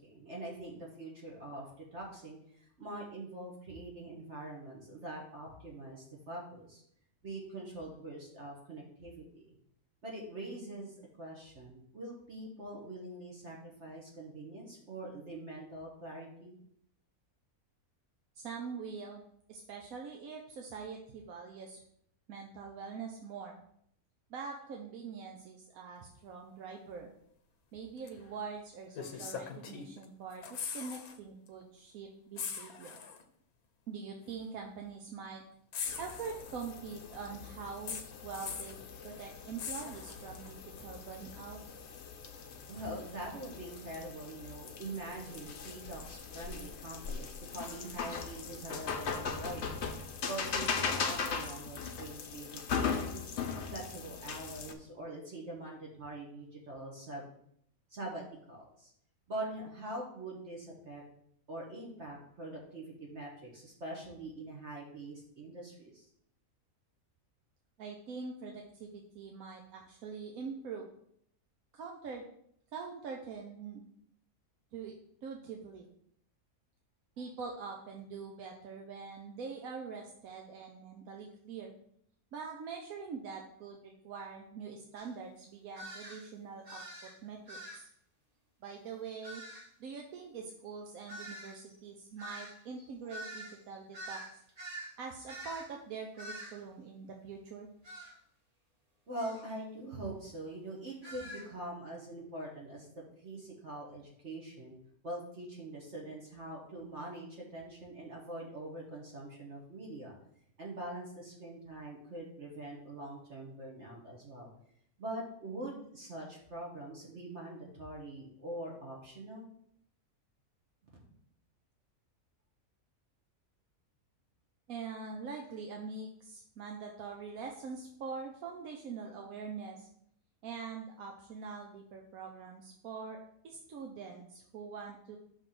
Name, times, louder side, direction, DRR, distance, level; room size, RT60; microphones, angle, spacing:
voice 1, 0.0-1.6 1.9-6.8 7.2-9.1 9.5-9.6 10.0-16.6 42.7-49.9 50.3-53.3 53.7-57.2 57.9-58.2 58.5-58.9 59.3-61.0 61.5-66.1 99.1-102.9 103.2-104.8 105.0-110.1 110.6-114.5 115.0-119.5 120.9-121.0, right 1 dB, 50° right, -3 dB, 1.6 m, -44 dB
voice 2, 18.4-19.2 19.5-21.8 22.3-23.6 24.3-27.1 27.7-33.0 33.9-35.4 36.0-38.8 39.0-41.6 67.8-70.9 71.7-72.2 72.7-73.8 74.7-74.9 75.2-75.9 77.2-81.7 82.3-87.9 88.6-89.4 89.8-94.2 95.0-97.7 124.7-129.9 130.4-135.2, right 5 dB, 75° right, 1 dB, 1.2 m, -44 dB
sound 1, 28.1-28.2 28.9-30.0 30.3-31.2 31.5-31.6 32.4-33.2 34.3-34.4 35.7-36.8 37.9-38.8 39.6-40.5 42.2-42.3, left 6 dB, 85° left, 1.3 m, -41 dB
sound 2, 35.8-54.7, left 5 dB, 60° left, 0.9 m, -39 dB
sound 3, 85.0-85.1 85.8-86.3 86.7-87.2 87.5-87.9 89.2-89.7 91.1-94.9 95.3-95.7 96.2-96.6 97.8-98.1 99.2-99.4 101.0-101.5, right 1 dB, 30° right, 1.3 m, -46 dB
6.2 x 3.3 x 5.8 m, 0.68 s
omnidirectional pair, 1.5 m